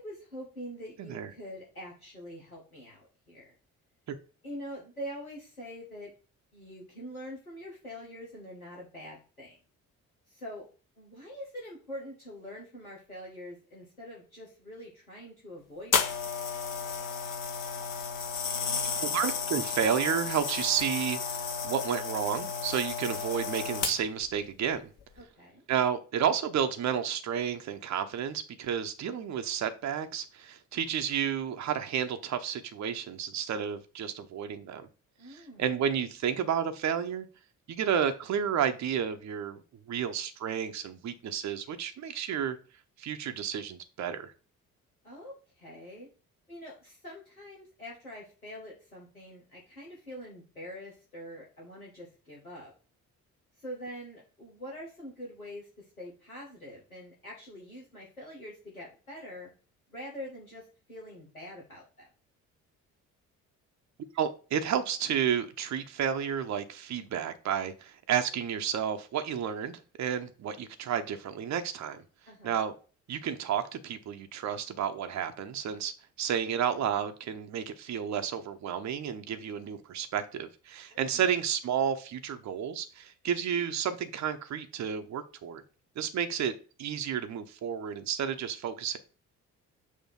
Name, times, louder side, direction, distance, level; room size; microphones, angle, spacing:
voice 1, 0.0-3.5 4.4-6.1 6.5-9.5 10.3-10.7 11.0-16.2 25.2-25.6 35.2-35.6 45.0-46.1 46.5-52.7 53.6-59.5 59.9-62.1 72.3-72.6 80.9-81.2, equal, 90° left, 1.4 m, -44 dB
Electric razor, 15.9-24.2 25.0-25.2, left 6 dB, 50° left, 1.5 m, -32 dB
voice 2, 19.0-24.9 25.7-34.9 35.3-37.3 37.7-39.6 39.9-42.6 43.0-44.3 64.1-72.0 72.4-72.7 73.1-75.9 76.2-85.6 86.0-86.5 86.8-89.0, right 8 dB, 40° right, 0.9 m, -31 dB
6.4 x 2.9 x 5.7 m
figure-of-eight pair, 45°, 42 cm